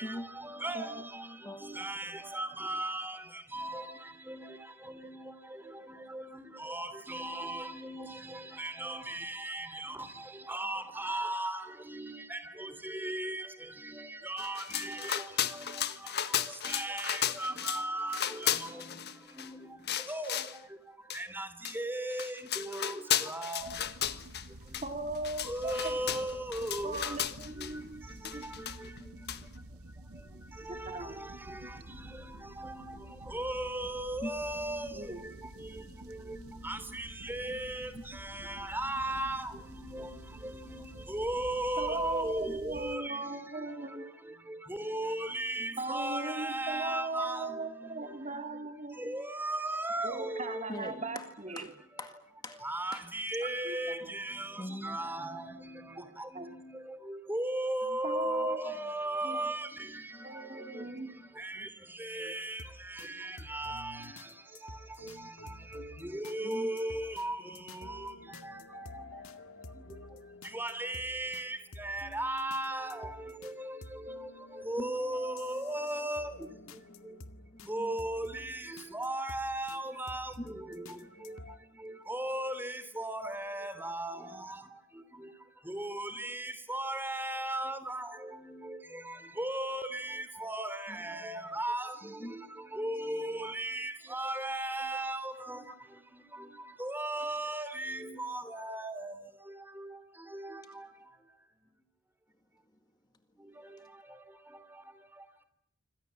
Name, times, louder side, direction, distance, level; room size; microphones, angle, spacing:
voice 1, 0.0-2.3 17.5-20.0 27.7-29.6 34.2-38.1 42.5-42.6 45.6-45.8 46.6-48.6 50.7-51.3 51.6-52.6 52.9-53.1 54.6-55.9 57.9-58.0 59.4-59.5 60.1-61.3 66.4-66.9 67.5-69.9 70.1-70.3 74.8-75.6 76.9-78.0 80.4-82.0 90.9-91.4 92.0-93.2, left 1 dB, 20° left, 2.0 m, -49 dB
voice 2, 1.8-2.1 2.3-3.1 3.5-3.8 6.7-8.0 8.6-9.6 10.5-11.6 12.3-12.4 13.0-13.4 14.3-14.9 16.7-18.2 20.1-20.3 21.2-21.4 21.7-22.3 22.7-22.8 23.3-23.7 25.5-26.9 33.3-34.9 36.6-37.0 37.3-37.9 38.7-39.4 41.1-43.0 44.8-47.4 49.1-50.6 52.6-54.3 54.8-55.3 57.3-59.6 62.1-62.6 63.5-63.8 66.3-67.4 70.5-71.6 71.8-73.1 74.7-76.3 77.7-78.3 78.9-80.3 82.1-84.2 85.7-88.1 89.4-91.9 92.8-95.3 96.8-99.1, right 1 dB, 10° right, 3.1 m, -35 dB
sound 1, 14.4-17.8 18.1-19.5 19.9-20.6 21.1-21.2 21.6-21.8 22.1-24.5 24.7-24.9 25.1-27.7 28.2-29.0 29.3-29.4, left 10 dB, 50° left, 1.5 m, -34 dB
sound 2, 23.6-43.0, right 1 dB, 85° right, 1.5 m, -50 dB
voice 3, 24.8-26.0 26.8-28.5 30.7-31.3 34.9-35.2 41.8-44.1 45.8-49.2 50.0-51.7 53.6-54.0 56.0-56.5 58.0-58.6 59.2-59.4 60.2-61.1 61.6-61.7, right 3 dB, 30° right, 2.7 m, -39 dB
sound 3, 62.5-63.1 63.4-67.3 67.5-81.6, left 2 dB, 75° left, 2.1 m, -51 dB
27.0 x 26.0 x 7.5 m
head